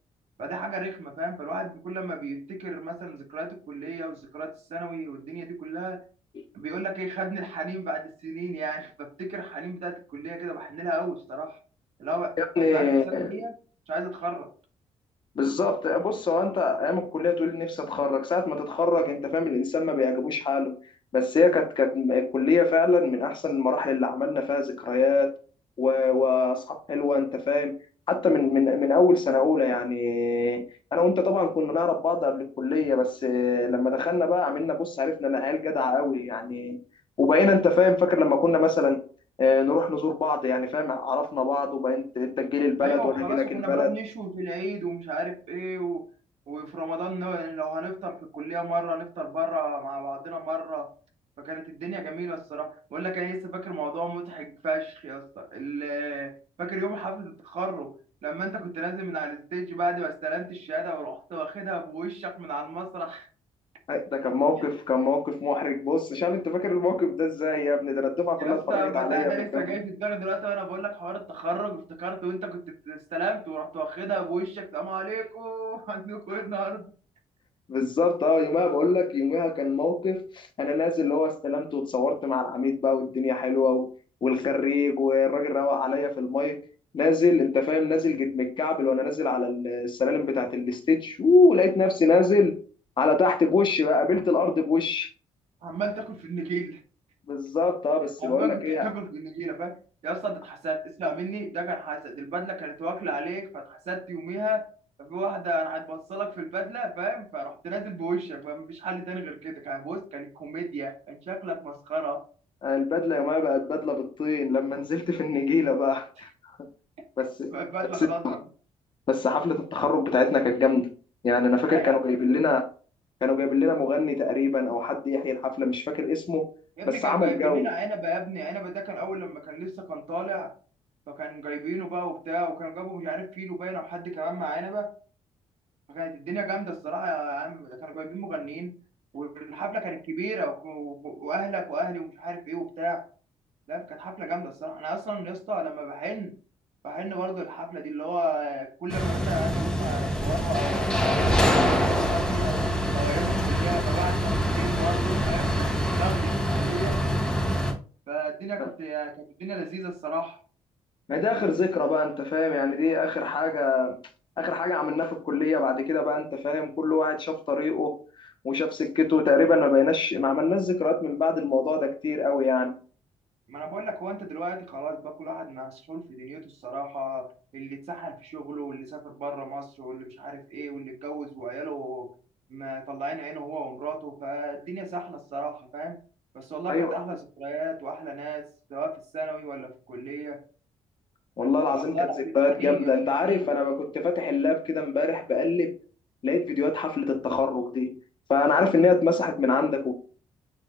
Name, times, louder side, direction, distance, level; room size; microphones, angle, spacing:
voice 1, 0.4-6.0 6.5-11.6 12.0-12.4 12.7-13.5 13.9-14.5 42.8-46.0 46.5-50.9 51.4-58.0 58.2-63.3 64.5-64.6 68.4-76.9 95.6-96.8 98.2-99.8 100.0-104.7 105.0-112.3 117.5-118.4 121.7-122.4 126.8-130.5 131.1-134.9 135.9-138.8 139.1-143.1 143.7-146.3 146.8-152.6 152.9-157.0 158.1-160.4 173.5-182.1 182.5-186.0 186.3-190.4 191.4-193.0 193.2-193.5, right 2 dB, 65° right, 1.8 m, -33 dB
voice 2, 12.4-13.3 15.3-20.8 21.1-25.3 25.8-27.7 28.1-30.6 30.9-36.8 37.2-39.0 39.4-43.9 63.9-69.7 77.7-83.9 84.2-86.6 86.9-92.6 93.0-95.1 97.3-98.9 112.6-116.3 117.2-117.5 118.2-118.3 119.1-120.9 121.2-122.7 123.2-126.5 126.8-127.7 158.6-158.7 161.1-164.0 164.4-172.8 186.7-186.9 191.4-191.9 192.3-195.7 196.2-198.0 198.3-199.9, left 4 dB, 45° left, 1.2 m, -24 dB
sound 1, 148.9-157.7, equal, 5° left, 1.7 m, -25 dB
8.8 x 4.3 x 2.5 m
cardioid pair, 105°, 11 cm